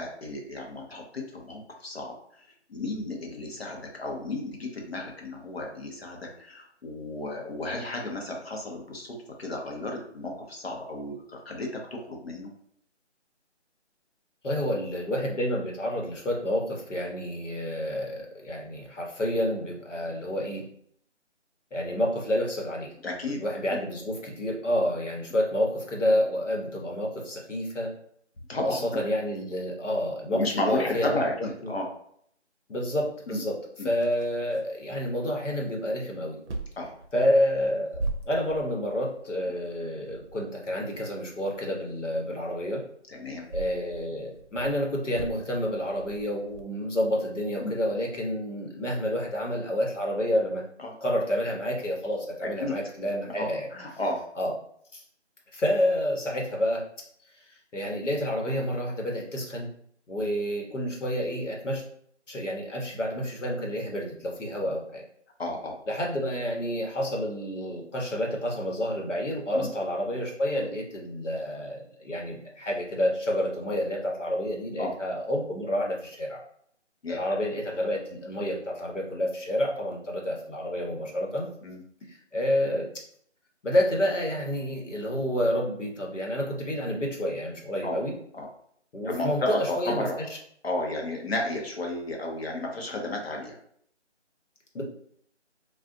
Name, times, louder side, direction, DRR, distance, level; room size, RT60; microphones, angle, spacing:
voice 1, 0.0-12.5 23.0-23.4 23.7-23.8 28.5-28.9 30.3-31.9 33.3-33.4 33.8-33.9 36.8-36.9 43.1-43.5 47.6-47.7 50.8-50.9 52.6-52.8 53.4-54.2 65.4-65.8 69.5-69.7 74.8-74.9 77.0-77.2 81.6-81.8 87.8-88.0 88.3-88.5 89.0-90.2 90.6-93.6, left 1 dB, 55° left, 0 dB, 0.9 m, -33 dB
voice 2, 14.4-20.6 21.7-22.9 23.2-27.9 28.6-31.2 32.7-33.6 33.8-36.4 37.1-42.8 43.5-50.6 51.0-53.7 54.4-54.5 54.9-55.0 55.5-56.8 57.7-59.7 60.1-61.8 62.3-65.0 65.9-76.4 77.1-81.5 82.3-82.9 83.6-88.1 88.9-90.0 94.7-94.8, equal, 85° left, -1 dB, 1.1 m, -29 dB
Books dropping from bookshelf, 33.9-35.3 35.6-36.0 36.5-42.8 43.4-46.6, right 3 dB, 70° right, 0.6 m, -40 dB
2.5 x 2.4 x 3.6 m, 0.66 s
figure-of-eight pair, 175°, 36 cm